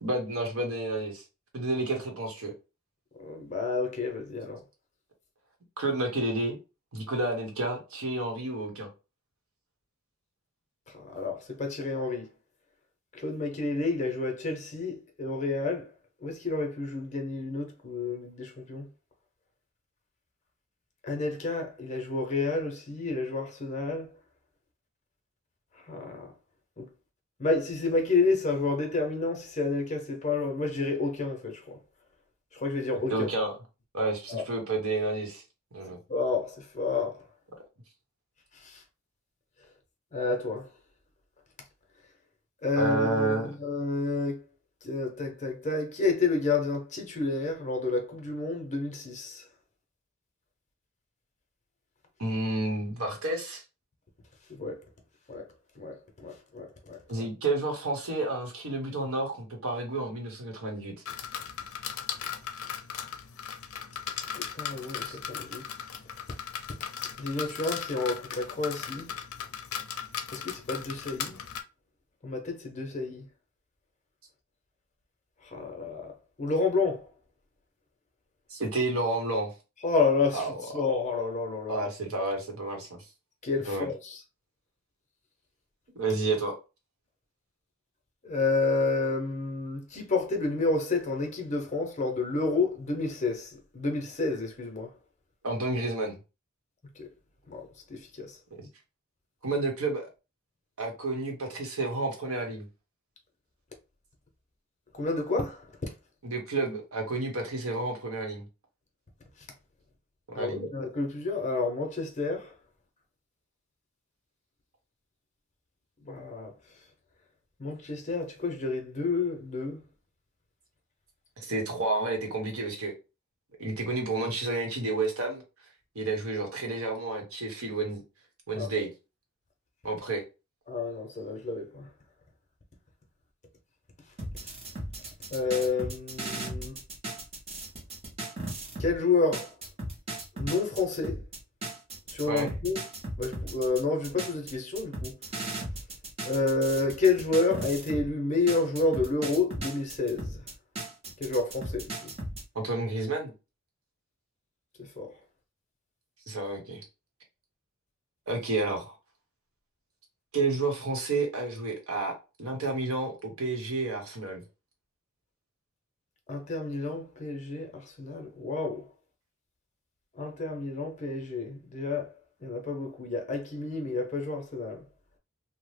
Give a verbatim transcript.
Bah, non, je peux pas donner l'indice. Je peux donner les quatre réponses, tu veux. Euh, bah, ok, vas-y alors. Claude Makélélé, Nicolas Anelka, Thierry Henry ou aucun? Alors, c'est pas Thierry Henry. Claude Makélélé, il a joué à Chelsea et au Real. Où est-ce qu'il aurait pu jouer, gagner une autre Ligue des Champions? Anelka, il a joué au Real aussi, il a joué à Arsenal. Ah. Donc, si c'est Makélélé, c'est un joueur déterminant. Si c'est Anelka, c'est pas un joueur... Moi, je dirais aucun, en fait, je crois. Je crois que je vais dire aucun. Aucun. Ouais, je ne peux pas donner l'indice. C'est fort, c'est fort. Ouais. Euh, à toi. Euh... Euh... Euh, tac, tac, tac. Qui a été le gardien titulaire lors de la Coupe du Monde deux mille six? Mmh, Barthès. Ouais, ouais, ouais, ouais, ouais, ouais. Quel joueur français a inscrit le but en or contre le Paraguay en mille neuf cent quatre-vingt-dix-huit? Didier Thuram, c'est en contre la Croatie. Est-ce que c'est pas De Sailly? Dans ma tête, c'est De Sailly. Oh là là. Ou Laurent Blanc. C'était Laurent Blanc. Oh là là, ah, c'est wow. Oh là là là là. Ah, c'est pas mal, c'est pas mal ça. Quelle force. Vas-y, à toi. Euh, qui portait le numéro sept en équipe de France lors de l'Euro deux mille seize? deux mille seize, excuse-moi. Antoine Griezmann. Ok, wow, c'était efficace. Combien de clubs a connu Patrice Evra en première ligue? Combien de quoi? De clubs a connu Patrice Evra en première ligue. Il y en a connu plusieurs. Alors, Manchester. Bah, Manchester, tu sais quoi, je dirais deux. deux. C'était trois. En vrai, il était compliqué parce que il était connu pour Manchester United et West Ham. Il a joué genre très légèrement à Sheffield Wednesday. Ah. Après. Ah non, ça là, je l'avais pas. Euh... Quel joueur non français sur ouais. un coup bah, je... euh, non, je vais pas poser de question du coup. Euh, quel joueur a été élu meilleur joueur de l'Euro deux mille seize? Quel joueur français du coup? Antoine Griezmann. C'est fort. C'est ça, ok. Ok, alors. Quel joueur français a joué à l'Inter Milan, au P S G et à Arsenal? Inter Milan, P S G, Arsenal. Waouh! Inter Milan, P S G. Déjà, il n'y en a pas beaucoup. Il y a Hakimi, mais il n'a pas joué à Arsenal.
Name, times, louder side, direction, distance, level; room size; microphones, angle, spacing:
voice 1, 0.0-1.2 1.5-2.5 5.8-6.6 6.9-8.9 33.1-33.5 33.9-35.4 35.7-36.0 42.8-43.5 52.2-53.6 57.1-60.9 65.0-65.2 78.5-79.5 80.3-80.6 81.7-83.0 83.7-83.9 85.9-86.5 95.4-96.2 98.6-98.7 99.4-100.1 100.8-102.7 106.2-108.4 110.3-110.7 121.4-122.9 123.6-125.4 125.9-128.0 128.5-128.9 129.8-130.2 142.3-142.5 152.5-153.3 156.3-156.8 158.3-158.9 160.3-164.4, right 2 dB, 85° right, 1.0 m, -30 dB
voice 2, 3.2-4.6 10.9-12.3 13.1-15.9 16.2-18.9 21.0-24.1 25.8-26.3 26.8-26.9 27.4-31.8 32.5-33.3 34.3-34.4 36.1-37.2 38.6-38.8 40.1-40.7 42.6-44.4 44.8-49.4 54.5-54.8 55.3-55.4 55.8-57.3 64.3-65.6 67.2-69.1 70.3-71.4 72.2-73.3 75.4-76.1 76.4-77.1 79.8-81.9 83.4-84.2 88.2-94.9 97.0-97.1 97.5-98.4 104.9-105.7 110.3-112.5 116.0-116.5 117.6-119.8 128.5-128.7 130.7-131.9 135.3-136.8 138.8-139.5 140.4-141.2 142.1-142.8 143.2-145.1 146.2-150.4 151.2-152.1 154.8-155.2 166.3-168.9 170.2-172.1 172.4-174.8, left 3 dB, 35° left, 0.7 m, -30 dB
sound 1, 61.0-71.6, left 8 dB, 85° left, 0.5 m, -38 dB
sound 2, 134.2-139.0 139.3-148.1 148.5-152.4, right 1 dB, 30° right, 0.7 m, -37 dB
2.9 x 2.1 x 3.2 m
head